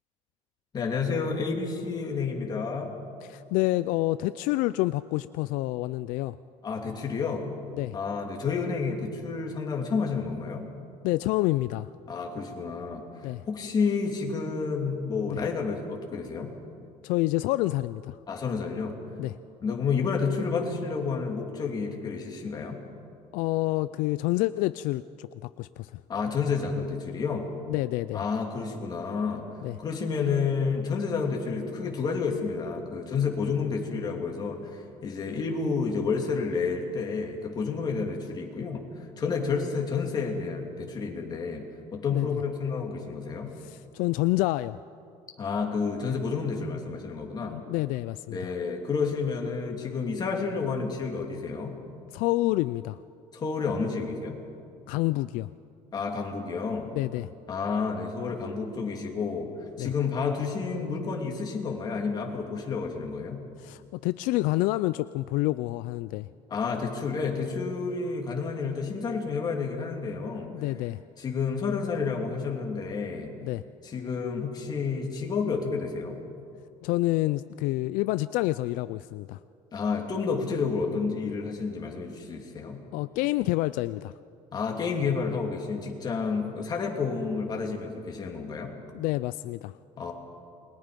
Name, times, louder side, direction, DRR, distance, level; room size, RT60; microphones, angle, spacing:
voice 1, 0.7-2.9 6.6-7.5 7.9-10.7 12.1-13.0 13.5-16.5 18.3-19.0 19.6-22.8 26.1-27.5 28.1-29.5 29.8-41.6 41.9-43.5 45.4-47.6 48.3-51.8 53.3-54.4 55.9-56.9 57.5-59.5 59.8-63.4 66.5-70.5 71.2-73.3 73.8-76.2 79.7-82.8 84.5-88.7 90.0-90.1, left 5 dB, 30° left, 1 dB, 3.2 m, -30 dB
voice 2, 3.2-6.4 7.8-8.0 11.0-11.9 13.2-13.4 15.3-15.4 17.0-18.2 19.2-19.4 23.3-25.3 25.6-26.0 27.7-28.2 29.6-29.8 42.1-42.4 43.6-44.8 47.5-48.4 52.1-53.0 54.9-55.5 57.0-57.3 59.8-59.9 63.6-66.3 70.5-71.0 73.4-73.6 76.8-79.4 82.9-84.1 88.9-89.7, left 18 dB, 75° left, 14 dB, 0.4 m, -28 dB
29.0 x 22.0 x 5.3 m, 2.5 s
cardioid pair, 155°, 14 cm